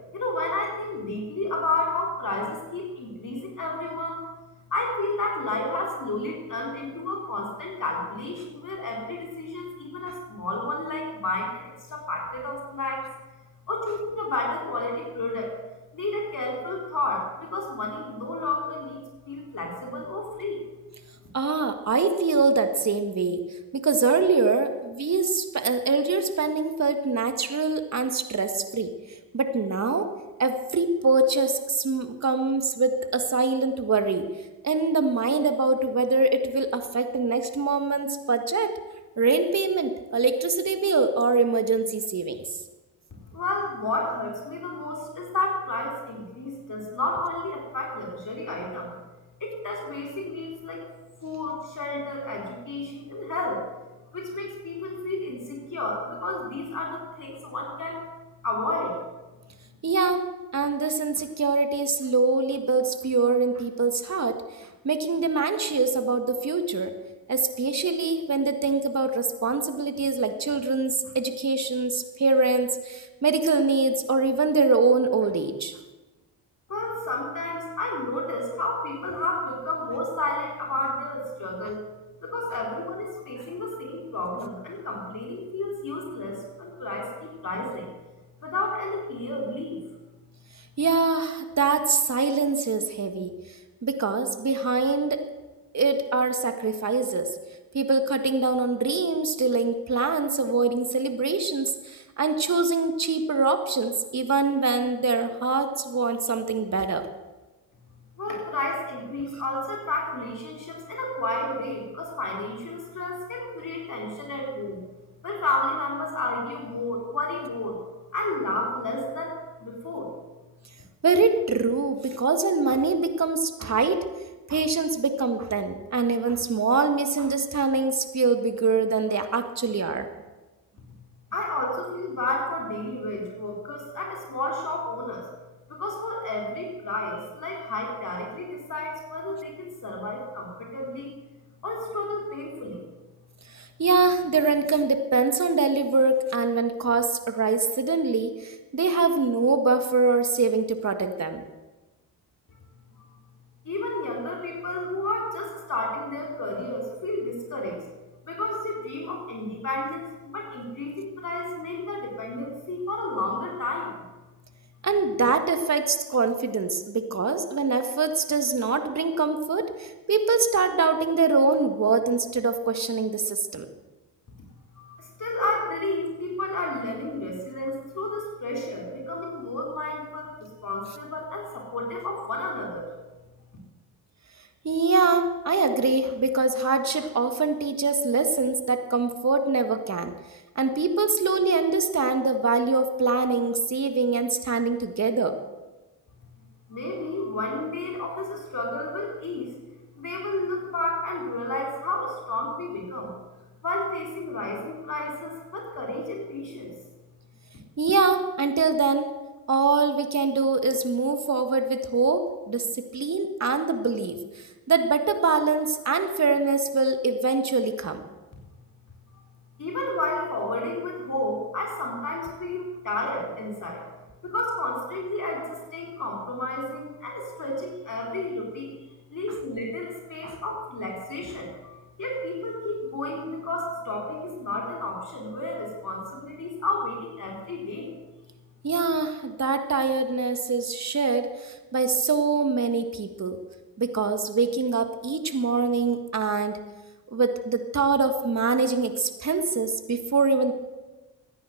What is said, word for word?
You know, when I think deeply about how prices keep increasing every month, I feel that life has slowly turned into a constant calculation where every decision, even a small one like buying an extra packet of snacks or choosing a better quality product, need a careful thought because money no longer needs to feel flexible or free. Ah, I feel that same way because earlier we sp- earlier spending felt natural and stress free, but now every purchase sm- comes with a silent worry in the mind about whether it will affect next moment's budget, rent payment, electricity bill, or emergency savings. Well, what hurts me the most is that price increase does not only affect luxury items, it touches basic needs like food, shelter, education, and health, which makes people feel insecure because these are the things one can avoid. Yeah, and this insecurity slowly builds fear in people's heart, making them anxious about the future, especially when they think about responsibilities like children's educations, parents, medical needs, or even their own old age. Well, sometimes I notice how people have become more silent about their struggle because everyone is facing the same problem and complaining feels useless when prices keep rising without any clear relief. Yeah, that silence is heavy because behind it are sacrifices. People cutting down on dreams, delaying plans, avoiding celebrations, and choosing cheaper options even when their hearts want something better. Well, price increase also affect relationships in a quiet way because financial stress can create tension at home, where family members argue more, worry more, and laugh less than before. Very true, because when money becomes tight, patience become thin, and even small misunderstandings feel bigger than they actually are. I also feel bad for daily wage workers and small shop owners because for every price, like hike directly decides whether they can survive comfortably or struggle painfully. Yeah, their income depends on daily work, and when costs rise suddenly, they have no buffer or saving to protect them. Even younger people who are just starting their careers feel discouraged because they dream of independence but increasing price make the dependency for a longer time. And that affects confidence because when efforts does not bring comfort, people start doubting their own worth instead of questioning the system. Still, I believe people are learning resilience through this pressure, becoming more mindful, responsible, and supportive of one another. Yeah, I agree because hardship often teaches lessons that comfort never can, and people slowly understand the value of planning, saving, and standing together. Maybe one day of this struggle will ease, they will look back and realize how strong we become while facing rising prices with courage and patience. Yeah, until then, all we can do is move forward with hope, discipline, and the belief that better balance and fairness will eventually come. Even while forwarding with hope, I sometimes feel tired inside because constantly adjusting, compromising, and stretching every rupee leaves little space of relaxation. Yet people keep going because stopping is not an option where responsibilities are waiting every day. Yeah, that tiredness is shared by so many people because waking up each morning and with the thought of managing expenses before even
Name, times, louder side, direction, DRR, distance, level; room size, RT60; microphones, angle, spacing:
voice 1, 0.1-4.3 4.7-13.0 13.7-15.5 15.9-20.6 43.3-48.9 49.4-50.8 51.2-53.6 54.1-58.1 58.4-59.0 76.7-81.8 82.2-87.9 88.4-89.8 108.2-114.8 115.2-117.8 118.1-119.3 119.6-120.1 131.3-135.3 135.7-141.1 141.6-142.8 153.7-157.8 158.2-164.0 174.8-182.9 196.7-199.5 200.0-203.1 203.6-206.7 219.6-223.9 224.2-228.7 229.1-237.9, left 2 dB, 45° left, 0 dB, 4.0 m, -31 dB
voice 2, 21.3-23.4 23.7-28.9 29.3-30.1 30.4-34.3 34.6-38.7 39.2-42.4 59.8-60.2 60.5-64.4 64.8-66.9 67.3-75.7 90.8-93.3 93.8-95.2 95.7-97.3 97.7-107.0 121.0-124.1 124.5-130.1 143.5-151.4 164.8-173.7 184.6-190.1 190.6-195.3 207.8-209.0 209.5-212.7 212.9-214.2 214.7-218.0 230.2-230.4 238.6-243.4 243.8-246.6 247.1-250.6, right 4 dB, 35° right, 8 dB, 1.8 m, -24 dB
14.5 x 9.9 x 7.9 m, 1.1 s
hypercardioid pair, 45°, 44 cm